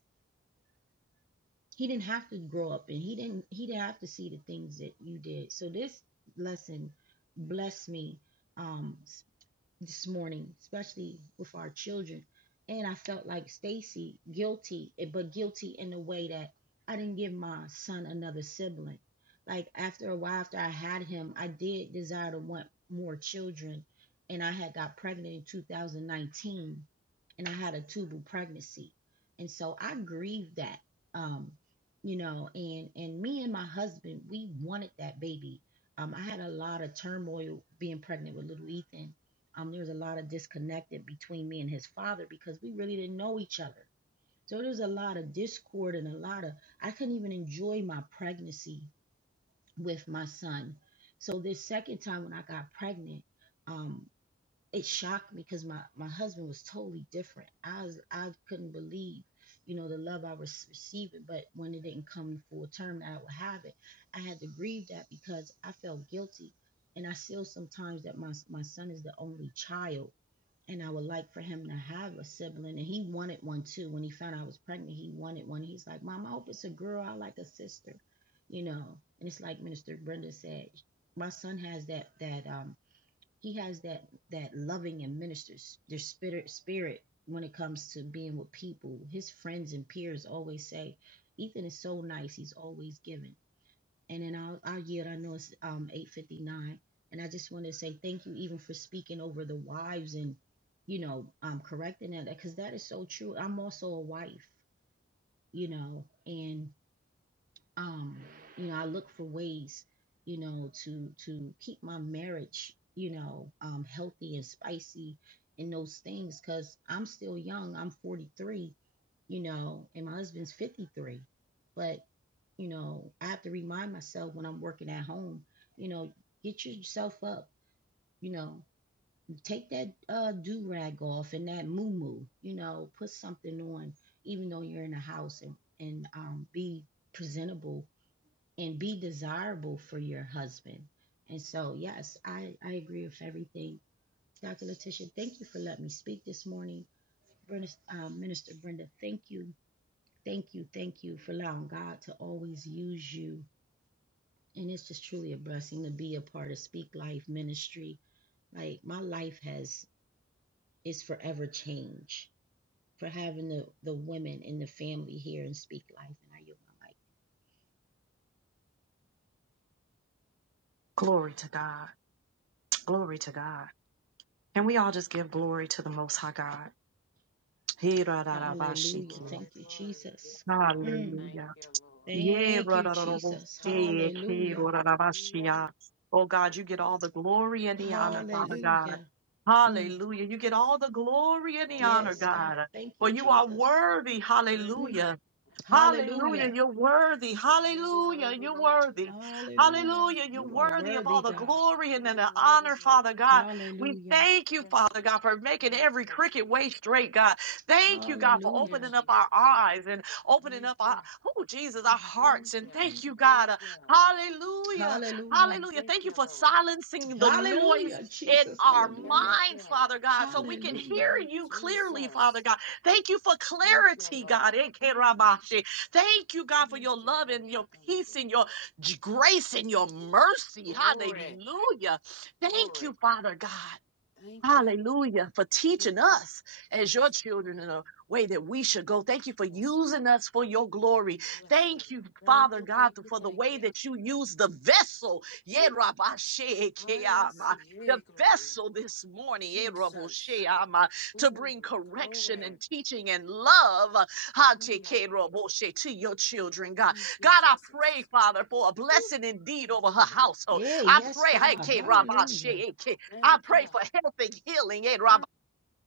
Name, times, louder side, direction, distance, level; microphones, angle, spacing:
voice 1, 1.8-6.0 6.4-6.9 7.4-8.2 8.6-9.2 9.8-12.2 12.7-16.5 16.9-19.0 19.5-23.8 24.3-26.9 27.4-28.9 29.4-30.8 31.1-31.6 32.0-35.6 36.0-39.1 39.5-43.8 44.5-48.9 49.8-53.2 53.7-54.1 54.7-66.5 67.0-70.1 70.7-78.0 78.5-80.8 81.2-82.7 83.4-87.0 87.3-93.3 94.1-96.8 97.1-100.4 100.9-104.5 105.5-106.7 107.8-109.8 110.3-118.7 119.3-121.2 121.8-122.0 122.6-125.4 125.8-126.1 126.4-127.5 128.2-128.6 129.3-133.9 134.2-136.9 137.1-137.9 138.6-140.9 141.3-143.8 144.4-146.9 147.5-149.5 150.2-153.5 154.5-158.0 158.5-159.8 160.8-162.3 163.0-166.6 166.8-166.9 178.3-180.4 180.8-181.2 182.1-184.7 187.0-187.1 187.8-189.0 189.6-190.0 191.8-193.6 194.7-195.0 195.6-196.5 199.1-201.5 203.3-204.2 207.9-208.9 211.9-212.0 212.6-213.0 214.6-215.6 217.2-219.4 220.1-221.3 260.5-262.6, right 2 dB, 45° right, 1.7 m, -39 dB
voice 2, 171.0-171.9 172.7-173.7 174.5-176.7 177.8-179.4 180.5-181.5 182.1-183.4 183.7-185.7 186.1-189.0 189.5-192.7 193.0-195.2 195.7-215.0 215.3-217.3 217.6-217.8 218.3-231.1 231.5-233.8 234.4-237.8 238.1-247.6 247.9-260.6 260.9-263.0 263.2-263.9 264.2-265.2, right 7 dB, 80° right, 0.5 m, -26 dB
voice 3, 177.9-178.6 179.1-182.1 183.6-183.7 184.0-184.5 185.1-185.6 186.5-186.8 187.1-187.4 188.3-188.4 188.8-189.0 190.4-190.5 191.7-192.5 194.4-195.0 195.5-195.8 196.2-196.3 197.5-199.0 200.3-200.7 201.7-203.0 204.6-205.1 205.6-206.5 208.6-209.3 210.4-211.1 212.2-212.8 213.2-213.9 215.7-216.5 218.3-218.4 218.7-220.0 221.5-222.3 223.6-224.6 224.8-225.4 226.6-228.2 230.0-230.2 230.7-231.4 232.4-232.9 234.2-234.7 235.8-235.9 236.9-237.0 239.4-240.0 241.3-241.8 242.2-242.9 243.2-243.7 245.5-245.8 246.8-248.5 249.4-250.4 251.1-252.6 254.5-255.0 256.9-257.3 258.9-259.1 259.7-260.0 261.4-261.9 263.1-263.7 265.1-265.3, left 2 dB, 60° left, 3.0 m, -48 dB
head